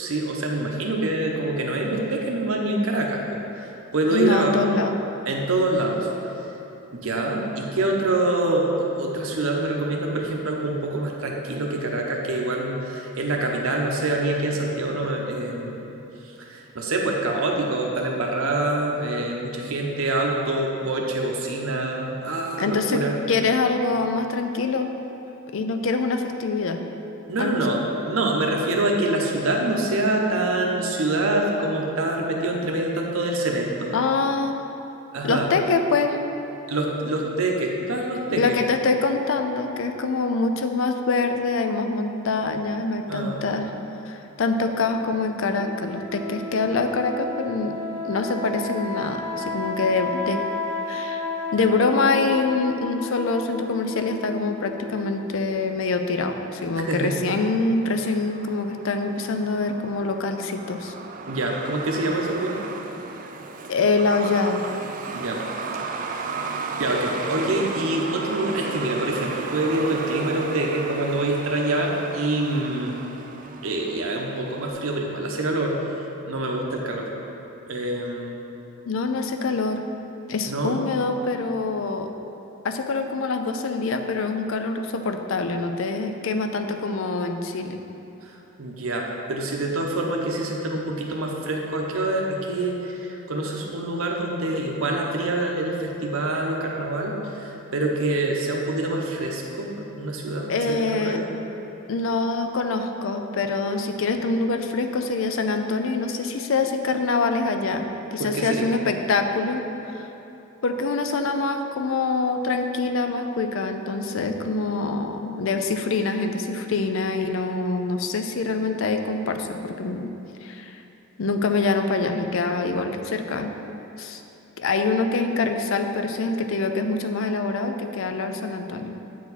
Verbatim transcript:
Sí, o sea, me imagino que como que no hay discoteca nomás ni en Caracas, po. Puedo ir No, en todos a lados. en todos lados. Ya, ¿y qué otro otra ciudad me recomiendas? Por ejemplo, algo un poco más tranquilo que Caracas, que igual es la capital, no sé, a mí aquí en Santiago no me, eh, no sé, pues caótico, está la embarrada, eh, mucha gente, auto, coche, bocina, ah, Entonces, locura. ¿quieres algo más tranquilo y no quieres una festividad? No, no, Algo así. no, no, me refiero a que la ciudad no sea tan ciudad como está metido entre medio tanto del cemento. Ah, los Ajá, teques, pues, los, los teques, claro, los lo que te teques. estoy contando, que es como mucho más verde, hay más montañas, no hay tanta, Ah, tanto caos como en Caracas. Los teques que habla de Caracas pues, no se parecen en nada, así como que de, de, de broma hay un, un solo centro comercial y está como prácticamente medio tirado, así como que recién, recién como que están empezando a ver como localcitos. ya, ¿cómo es que se llama ese pueblo? Eh, la Hollada. Ya, ya, ok. Oye, y otro lugar es que, mira, por ejemplo, puedo ir el clima en los teques cuando voy a estar allá y mm, eh, ya es un poco más frío, pero igual hace calor. No me gusta el calor. Eh, No, no hace calor. Es ¿no? húmedo, pero hace calor como a las doce del día, pero es un calor soportable, no te quema tanto como en Chile. Ya, pero si de todas formas quisiese estar un poquito más fresco, ¿a qué hora, aquí conoces un lugar donde igual habría el festival o carnaval, pero que sea un poquito más fresco? ¿Una ciudad cerca por ahí? Eh, no conozco, pero si quieres un lugar fresco sería San Antonio y no sé si se hacen carnavales allá. ¿Por Quizás qué se hace un sería? espectáculo, porque es una zona más como tranquila, más cuica, entonces como de cifrina, gente cifrina y no, no sé si realmente hay comparsas, porque nunca me llevaron para allá, me quedaba igual cerca. Hay uno que es en Carrizal, pero ese es el que te digo que es mucho más elaborado, que queda al lado de San Antonio.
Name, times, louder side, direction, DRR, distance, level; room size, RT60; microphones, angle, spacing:
voice 1, 0.0-4.6 5.3-6.1 6.9-15.8 16.4-23.2 27.3-33.9 35.1-35.5 36.7-38.6 43.1-43.5 56.9-57.1 61.3-62.5 65.1-65.4 65.8-66.4 66.8-73.0 73.6-75.8 76.2-77.1 77.7-78.4 80.5-80.8 88.2-101.2 108.2-108.7, right 2 dB, 80° right, 0 dB, 0.8 m, -26 dB
voice 2, 4.1-5.0 22.6-25.0 25.5-26.8 27.4-27.6 33.9-34.6 35.2-36.2 38.3-43.7 44.1-47.8 48.0-50.4 50.9-51.3 51.5-60.9 63.7-64.7 78.9-79.8 80.3-82.1 82.6-87.8 100.5-101.2 101.9-109.6 109.9-110.1 110.6-120.1 120.4-120.8 121.2-123.5 124.0-124.2 124.6-129.0, left 3 dB, 70° left, 7 dB, 0.5 m, -25 dB
sound 1, 45.6-55.3, left 2 dB, 15° left, 1.5 m, -32 dB
Truck, 57.3-74.7, right 4 dB, 40° right, 0.3 m, -35 dB
8.3 x 4.6 x 4.1 m, 2.9 s
head